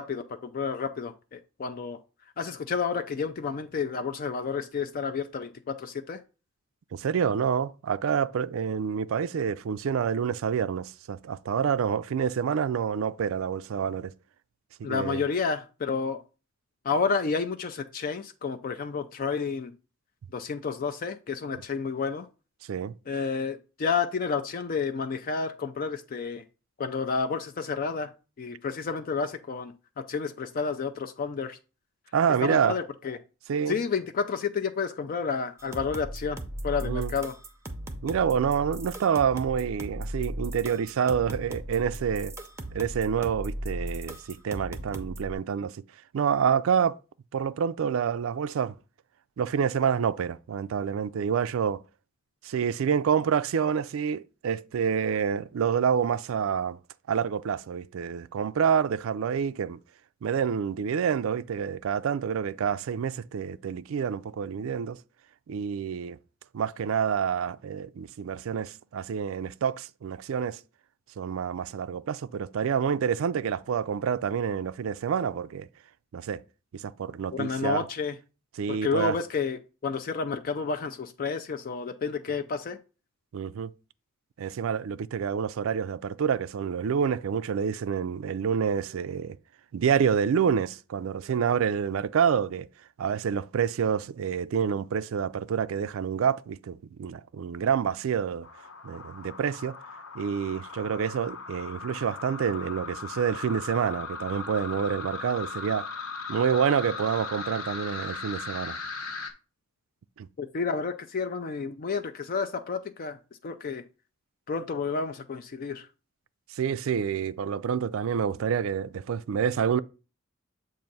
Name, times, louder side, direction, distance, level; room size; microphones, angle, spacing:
voice 1, 0.0-2.0 2.4-6.2 14.8-16.2 16.8-19.7 20.3-22.3 23.1-26.4 26.8-28.1 28.4-31.6 32.4-33.2 33.7-37.3 77.3-78.2 78.7-82.8 110.4-113.2 113.4-113.8 114.5-115.9, left 5 dB, 40° left, 0.4 m, -30 dB
voice 2, 6.9-14.1 14.8-15.2 22.7-22.9 32.1-32.7 33.5-33.8 36.8-37.1 38.0-42.4 42.7-45.8 46.1-47.0 47.3-48.7 49.4-51.8 52.4-56.8 57.1-59.8 60.2-65.0 65.5-66.2 66.5-70.6 71.2-75.7 76.1-76.4 76.7-77.8 78.6-79.2 83.3-83.7 84.4-89.4 89.7-92.7 93.0-98.5 98.8-99.8 100.1-105.9 106.3-108.8 110.2-110.3 116.5-119.8, right 7 dB, 65° right, 0.3 m, -27 dB
sound 1, 35.6-45.3, right 1 dB, 15° right, 0.6 m, -37 dB
sound 2, 98.4-109.3, left 5 dB, 75° left, 0.9 m, -38 dB
7.5 x 2.6 x 5.3 m
head